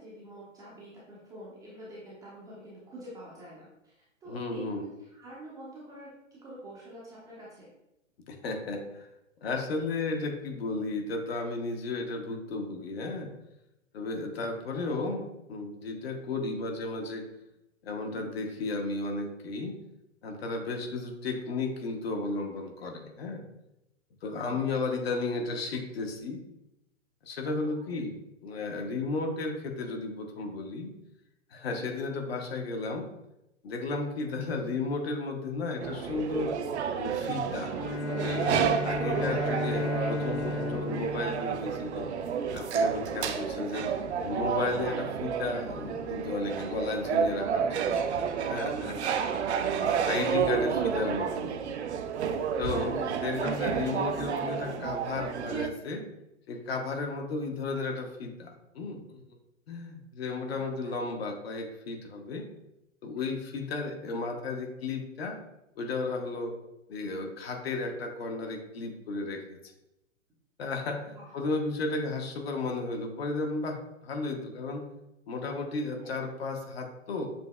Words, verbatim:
যে রিমোট, চাবি, তারপরে ফোন এগুলো দেখবেন তেমনভাবে কিন্তু খুঁজে পাওয়া যায় না। তো হুম, হুম। এগুলো হারানো বন্ধ করার কি কোনো কৌশল আছে আপনার কাছে? আসলে এটা কি বলি? এটা তো আমি নিজেও এটার ভুক্তভোগী, হ্যাঁ? তবে তারপরেও উম যেটা করি মাঝে, মাঝে এমনটা দেখি আমি অনেককেই। আ তারা বেশ কিছু টেকনিক কিন্তু অবলম্বন করে, হ্যাঁ? তো আমি আবার ইদানিং এটা শিখতেছি। সেটা হলো কি? অ্যা রিমোটের ক্ষেত্রে যদি প্রথম বলি, হ্যাঁ, সেদিন একটা বাসায় গেলাম। দেখলাম কি তারা রিমোটের মধ্যে না একটা সুন্দর ফিতা, ওই আগেকার যুগে প্রথম, প্রথম যখন মোবাইলগুলো হয়েছিল, আপনি হয়তো খেয়াল করছেন যে মোবাইলে একটা ফিতা দিত অনেকে গলায় ঝুলিয়ে রাখার জন্য। হ্যাঁ? আইডি কার্ডের ফিতার মতো। তো দেখলাম যে রিমোটের মধ্যে একটা কাভার লাগাইছে। সেই কাভারের মধ্যে ওই ধরনের একটা ফিতা। হুম? যে মোটামুটি লম্বা কয়েক ফিট হবে। তো ওই ফিতার এ মাথায় যে ক্লিপটা ওইটা ওরা হলো এ খাটের একটা কর্নারে ক্লিপ করে রেখেছে। তা বাহ! প্রথম এ বিষয়টাকে হাস্যকর মনে হইলো। পরে দেখলাম বাহ! ভালোই তো। কারণ মোটামুটি আ চার পাঁচ হাত তো।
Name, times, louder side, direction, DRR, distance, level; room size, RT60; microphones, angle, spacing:
voice 1, 0.0-3.7 4.2-7.7 14.7-14.8 24.4-24.7 27.6-28.0 48.6-49.3 52.7-53.0 60.5-61.0 71.0-71.2 76.0-76.3, right 1 dB, 10° right, -7 dB, 0.6 m, -47 dB
voice 2, 4.3-4.8 8.3-9.1 9.4-13.3 13.9-17.2 17.8-19.7 20.2-23.5 24.2-26.4 27.2-28.1 28.4-30.9 31.5-33.1 33.6-36.6 36.9-37.7 38.1-38.4 38.8-42.1 42.5-43.9 44.2-48.0 48.5-48.9 49.8-51.5 52.6-56.1 56.5-59.2 59.7-62.5 63.0-65.4 65.8-66.6 66.9-69.4 70.6-74.8 75.3-77.3, left 3 dB, 50° left, 3 dB, 0.8 m, -34 dB
sound 1, 35.8-55.7, right 7 dB, 60° right, 0.5 m, -30 dB
Bowed string instrument, 37.6-42.2, left 3 dB, 85° left, 0.7 m, -34 dB
6.7 x 2.7 x 2.3 m, 0.88 s
figure-of-eight pair, 115°, 40 cm